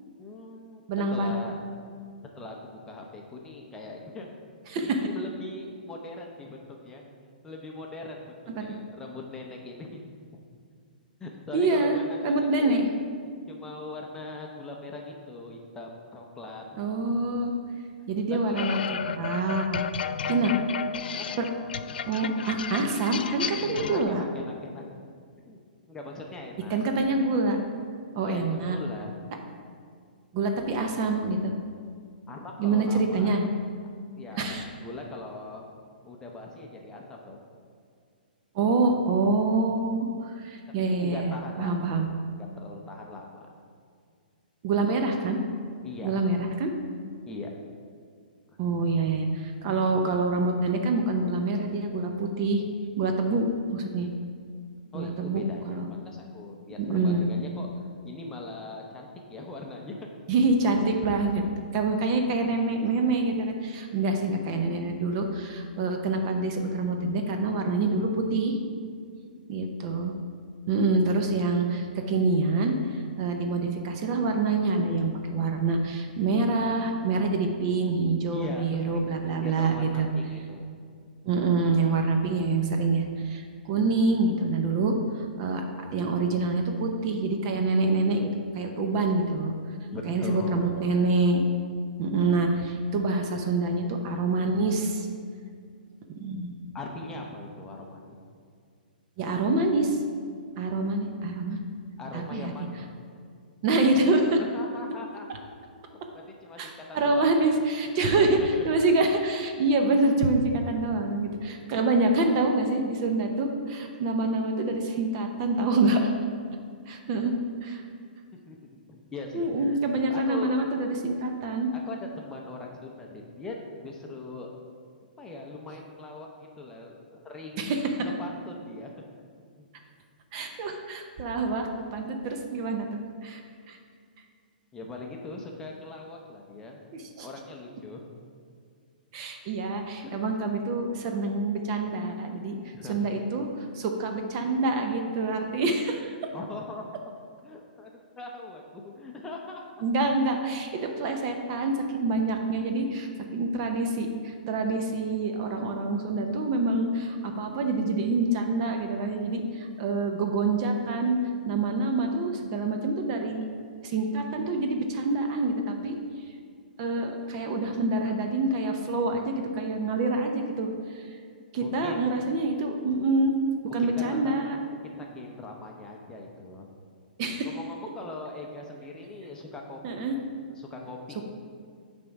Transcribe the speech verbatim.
Benang Setelah ban. setelah aku buka H P-ku nih kayaknya ini lebih modern nih bentuknya. Lebih modern bentuknya Apa? rambut nenek ini. Soalnya Iya, kebanyakan kan rambut aku nenek. cuma warna gula merah gitu, hitam, coklat. Oh, jadi dia Tapi warnanya coklat. Enak. Per- oh, ah, asam kan katanya gula. enak, enak, enak. Enggak maksudnya enak. Ikan katanya gula. Oh, Oh, enak. gula. Ah, gula tapi asam gitu. Asam kalau Gimana lama, ceritanya? ya gula kalau udah basi ya jadi asam dong. Oh, oh. Ya, Tapi ya, ya, nggak ya. tahan Paham, lama, paham. nggak terlalu tahan lama. Gula merah kan? Iya, Gula merah kan? iya. Oh, iya, iya. Kalau kalau rambut nenek kan bukan gula merah, dia gula putih, gula tebu maksudnya. Oh Gula itu tebu bedanya. kalau. Pantas aku lihat perbandingannya Mm. kok ini malah cantik ya warnanya. Ih, cantik banget. Kamu kayaknya kayak nenek-nenek gitu kan. Enggak sih, enggak kayak nenek-nenek dulu. Eh, kenapa disebut rambut nenek? Karena warnanya dulu putih gitu. Mm-mm, terus yang kekinian eh, dimodifikasi lah warnanya. Ada yang pakai warna merah, merah jadi pink, hijau, Iya, biru, pink. bla bla Iya bla dong warna gitu. pink itu. Mm-mm, yang warna pink yang, yang sering ya kuning gitu. Nah dulu eh, yang originalnya tuh putih, jadi kayak nenek-nenek gitu, kayak uban gitu loh. Makanya disebut rambut Betul. nenek. Mm-mm, Nah itu bahasa Sundanya tuh aromanis. Mm. Artinya apa itu aromatis? Ya aromanis, aromanis, aroma Aroma apa ya yang artinya? manis. Nah itu Berarti cuma singkatan doang. aromanis, cuma cuma sih kan, iya benar cuma singkatan doang gitu. Kebanyakan tahu nggak sih di Sunda tuh nama-nama tuh dari singkatan tahu nggak? Iya sih. Mm-mm, Kebanyakan Aku nama-nama tuh dari singkatan. aku ada teman orang Sunda sih. Dia justru apa ya lumayan ngelawak gitu lah. Sering ngepantun dia. Lawak, pantun terus gimana tuh? Ya paling itu suka ngelawak lah dia. Orangnya lucu. Iya, emang kami tuh seneng bercanda. Jadi Sunda itu suka bercanda gitu artinya. Oh, tahu aku. Enggak, enggak. Itu plesetan saking banyaknya. Jadi saking tradisi, tradisi orang-orang Sunda tuh memang apa-apa jadi jadiin bercanda gitu kan. Jadi eh, gogonjakan nama-nama tuh segala macam tuh dari singkatan tuh jadi bercandaan gitu. Tapi eh, kayak udah mendarah daging, kayak flow aja gitu, kayak ngalir aja gitu. Kita Mungkin ngerasanya itu mm, bukan mungkin karena bercanda. mungkin saking dramanya aja itu. Ngomong-ngomong kalau Ega sendiri nih suka kopi, Heeh. suka kopi. Sup-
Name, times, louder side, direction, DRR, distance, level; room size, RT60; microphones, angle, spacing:
voice 1, 0.2-0.8 1.1-1.6 2.3-4.3 4.8-7.0 7.4-10.0 11.2-12.8 13.5-16.6 18.3-18.7 20.4-20.6 21.1-21.4 23.8-24.8 25.5-25.6 25.9-26.8 28.2-29.1 32.3-33.4 34.2-35.6 36.0-37.4 40.8-43.5 45.8-46.1 47.3-47.5 48.8-48.9 49.7-49.8 54.9-57.7 58.0-60.1 69.2-69.5 78.3-78.7 78.9-80.7 89.9-90.9 96.7-98.2 102.0-102.9 104.4-105.4 105.8-107.6 108.2-108.6 118.3-119.8 120.1-120.6 121.7-124.5 125.2-128.9 129.6-129.7 134.7-136.8 137.2-138.0 140.0-140.3 142.7-143.0 146.3-146.9 147.4-149.6 171.6-172.1 173.7-174.3 174.7-176.7 177.4-180.2 180.5-181.2, left 2 dB, 10° left, 0 dB, 0.7 m, -41 dB
voice 2, 0.9-1.3 4.7-5.0 8.6-8.8 11.5-12.0 12.2-12.9 16.8-17.5 18.1-19.8 20.3-20.5 21.4-21.5 22.1-24.2 26.7-27.6 28.1-28.8 30.3-31.5 32.6-33.4 34.4-34.6 38.5-42.1 44.6-45.4 46.0-46.7 48.6-52.6 53.0-54.1 54.9-55.9 56.8-57.3 60.3-61.4 61.7-68.6 69.5-70.1 70.7-80.1 81.2-88.3 88.5-89.6 90.0-91.4 92.0-95.1 96.2-96.5 99.2-100.0 100.6-101.6 102.1-102.5 103.6-104.4 106.6-116.1 116.9-117.3 117.6-117.8 119.3-121.7 127.6-127.9 130.3-133.4 133.7-133.8 136.9-137.3 139.1-146.2 149.8-161.2 161.4-163.4 163.8-166.0 166.8-171.1 171.5-173.3 173.7-174.6 177.2-177.5 179.8-180.2, right 3 dB, 35° right, 4 dB, 0.7 m, -26 dB
sound 1, 18.6-24.0, left 7 dB, 80° left, 0.3 m, -33 dB
9.3 x 3.5 x 5.2 m, 2.1 s
hypercardioid pair, 150°, 5 cm